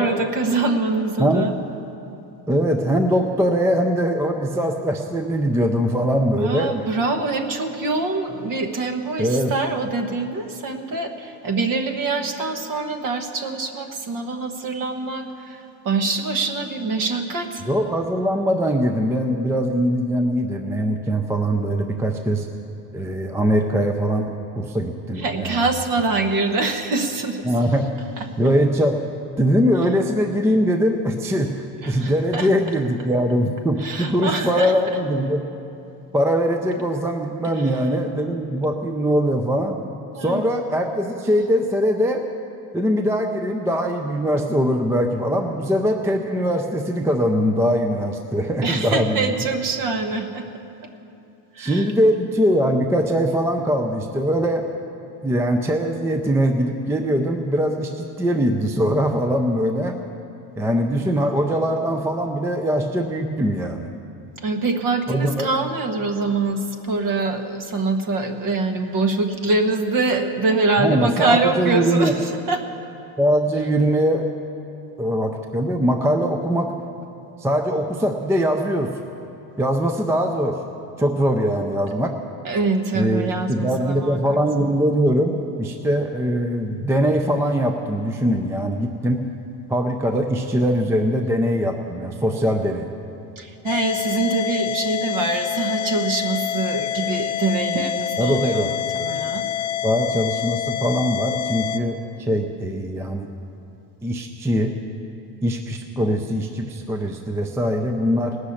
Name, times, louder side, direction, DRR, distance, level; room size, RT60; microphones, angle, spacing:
voice 1, 0.0-1.5 6.4-17.6 25.2-27.4 28.2-28.3 31.8-32.5 33.8-34.7 37.6-37.7 40.1-40.5 48.6-50.5 51.5-51.9 64.4-72.6 82.4-84.4 93.4-98.7 98.9-99.5, right 3 dB, 40° right, 6 dB, 1.3 m, -24 dB
voice 2, 2.5-6.7 9.2-9.5 17.7-22.5 22.9-25.6 27.4-27.9 28.4-29.0 29.4-35.4 36.1-39.8 40.2-42.2 42.7-49.3 51.6-54.7 55.2-60.0 60.6-63.9 65.1-65.5 70.8-72.1 73.2-74.3 75.0-76.7 77.4-78.9 79.6-80.6 81.0-82.1 82.9-89.2 89.7-92.9 98.2-98.7 99.8-103.3 104.0-104.8 105.4-108.4, equal, 5° right, 5 dB, 0.4 m, -21 dB
sound 1, 93.7-101.8, left 11 dB, 50° left, 0.6 m, -27 dB
19.0 x 6.4 x 8.5 m, 2.8 s
cardioid pair, 125°, 50 cm